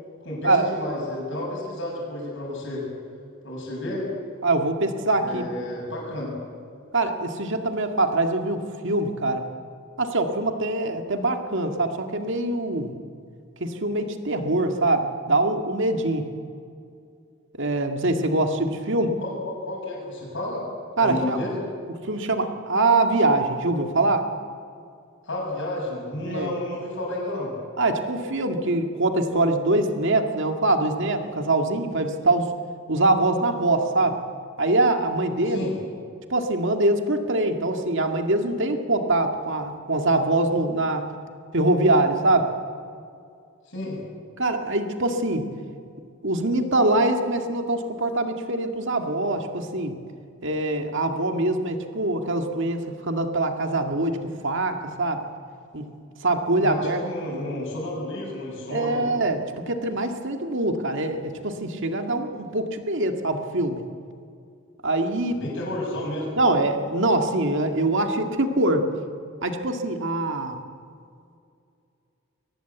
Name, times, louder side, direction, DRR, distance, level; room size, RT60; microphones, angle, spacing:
voice 1, 0.2-2.9 3.4-4.0 5.2-6.3 19.2-20.6 20.9-21.6 25.3-27.5 35.4-35.7 43.6-44.0 56.6-59.2 65.3-66.4, left 1 dB, 60° left, -3 dB, 7.0 m, -31 dB
voice 2, 4.4-5.4 6.9-9.4 10.0-13.0 13.6-16.3 17.5-19.2 21.0-21.4 22.1-24.3 26.3-26.5 27.8-32.5 32.9-34.2 34.6-35.7 36.3-41.1 41.5-42.6 44.4-45.5 46.2-50.0 50.4-54.2 54.4-55.3 55.7-55.9 56.2-57.0 58.7-63.8 64.8-65.4 66.4-68.9 69.4-70.6, right 2 dB, 60° right, 5 dB, 2.0 m, -23 dB
23.0 x 18.0 x 8.2 m, 2.3 s
head